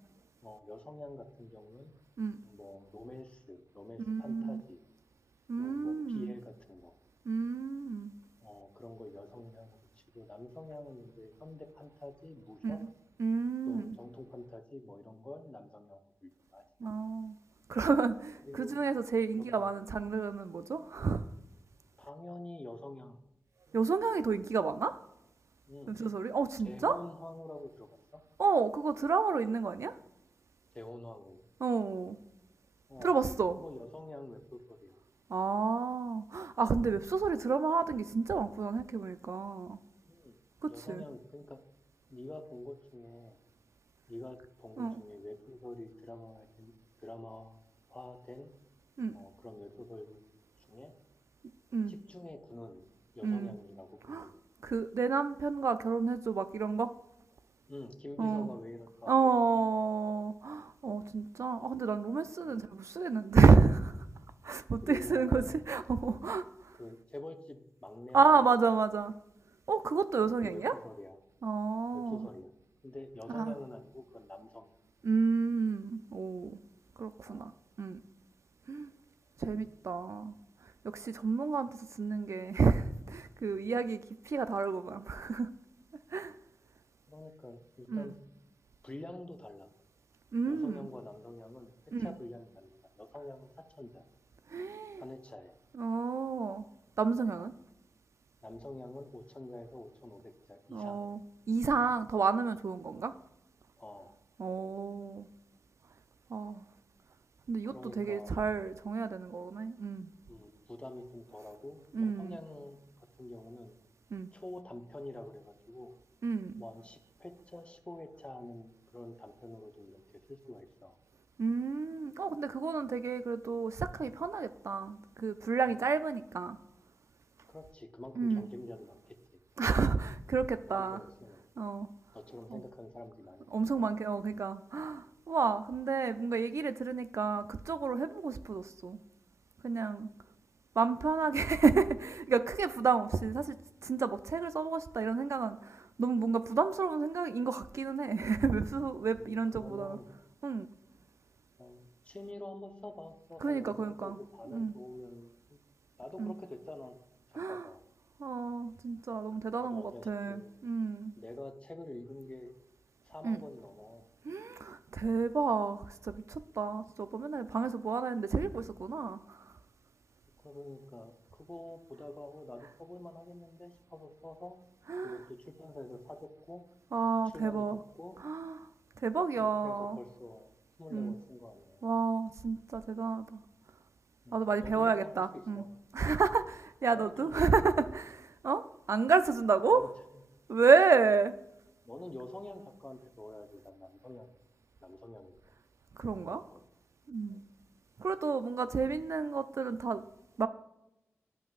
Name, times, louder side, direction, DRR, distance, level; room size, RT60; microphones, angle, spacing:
voice 1, 0.4-1.9 2.4-4.8 5.6-7.0 8.4-9.8 10.1-12.8 13.7-16.6 18.4-18.8 19.4-19.7 22.0-23.2 25.7-26.0 26.6-28.2 30.7-31.4 32.9-33.2 33.6-35.0 40.1-40.4 40.6-41.6 42.1-43.4 44.1-46.7 47.0-47.6 47.9-48.5 49.1-50.2 50.7-50.9 51.9-52.8 53.1-54.3 57.7-59.5 62.4-62.6 64.8-65.6 66.8-68.6 70.2-71.2 71.9-72.5 72.8-74.7 77.2-77.5 87.1-88.2 88.8-89.7 90.5-93.5 93.8-94.0 95.0-95.5 97.4-97.5 98.4-101.0 102.9-103.1 103.8-104.1 107.6-108.4 110.3-113.8 114.3-115.9 116.6-121.0 125.7-125.8 127.5-129.2 130.7-131.4 132.1-133.8 149.1-150.1 151.6-155.6 156.0-157.0 157.3-157.8 159.6-160.5 161.2-162.5 163.0-164.0 170.4-174.6 175.0-176.6 177.3-178.2 179.4-180.5 180.8-181.9 184.2-185.7 186.9-187.5 189.7-189.9 190.6-190.7 191.8-194.3 194.8-195.5 196.3-196.7 197.3-197.4, left 1 dB, 25° left, 8 dB, 0.7 m, -47 dB
voice 2, 4.1-4.6 5.5-6.3 7.3-8.1 12.6-12.8 13.2-14.0 16.8-17.4 17.7-21.2 23.7-25.0 25.9-27.0 28.4-29.9 31.6-32.2 33.0-33.6 35.3-39.8 40.6-41.0 44.8-44.9 49.0-49.2 51.7-51.9 53.2-53.5 54.1-54.3 54.6-56.9 58.2-58.5 59.1-64.0 64.4-66.5 68.1-69.1 69.7-70.7 71.4-72.3 73.3-73.5 75.0-76.6 77.0-77.5 77.8-78.0 78.7-78.9 79.4-80.3 80.8-85.5 86.1-86.3 87.9-88.1 90.3-90.9 91.9-92.1 94.5-95.0 95.7-96.7 97.0-97.5 100.7-101.2 101.5-103.1 104.4-105.3 106.3-106.7 107.5-110.1 111.9-112.4 114.1-114.3 116.2-116.6 121.4-126.6 128.2-128.5 129.6-131.0 131.6-131.9 132.5-132.6 133.5-139.0 139.6-140.1 140.8-143.6 143.8-150.0 150.4-150.7 153.4-154.2 154.5-154.7 156.2-156.3 157.4-157.7 158.2-161.1 163.2-163.4 164.2-169.4 174.9-175.2 176.9-177.8 178.2-178.6 179.0-180.0 180.9-181.1 181.8-183.4 184.3-185.6 185.9-189.8 190.5-191.3 196.0-196.4 197.1-197.4 198.0-200.0 200.4-200.5, right 5 dB, 70° right, 12 dB, 0.3 m, -30 dB
10.5 x 5.6 x 2.4 m, 0.89 s
cardioid pair, 60°, 5 cm